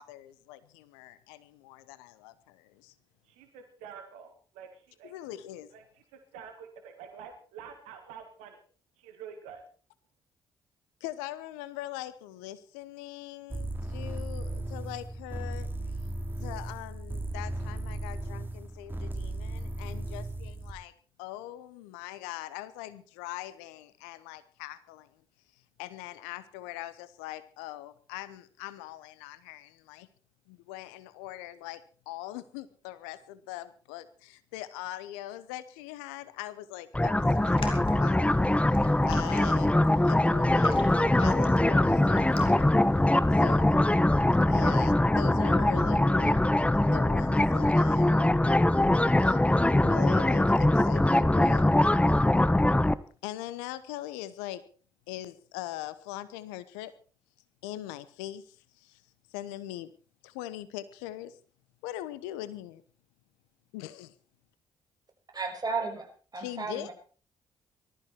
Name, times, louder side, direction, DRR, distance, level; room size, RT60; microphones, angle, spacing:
voice 1, 0.0-2.9 5.0-5.7 11.0-15.7 16.4-20.9 21.2-25.2 25.5-30.1 30.5-38.3 38.7-38.8 39.1-39.7 40.0-42.3 43.4-43.8 44.5-46.4 46.7-48.4 49.2-49.4 49.7-51.7 53.2-54.6 55.1-56.9 57.6-59.0 59.3-59.9 60.2-61.4 61.8-62.8 63.7-64.1 66.4-66.9, left 14 dB, 80° left, 16 dB, 0.9 m, -41 dB
voice 2, 3.2-5.1 5.7-5.8 6.1-8.6 9.0-9.6, right 7 dB, 75° right, 6 dB, 2.0 m, -47 dB
sound 1, 13.5-20.8, right 1 dB, 15° right, 3.3 m, -36 dB
sound 2, 36.9-52.9, left 1 dB, 10° left, 0.9 m, -23 dB
Raindrop, 37.3-43.5, left 4 dB, 50° left, 4.5 m, -48 dB
voice 3, 65.4-66.1 66.3-66.9, right 4 dB, 35° right, 3 dB, 6.1 m, -33 dB
19.5 x 14.0 x 4.4 m, 0.39 s
hypercardioid pair, 40°, 12 cm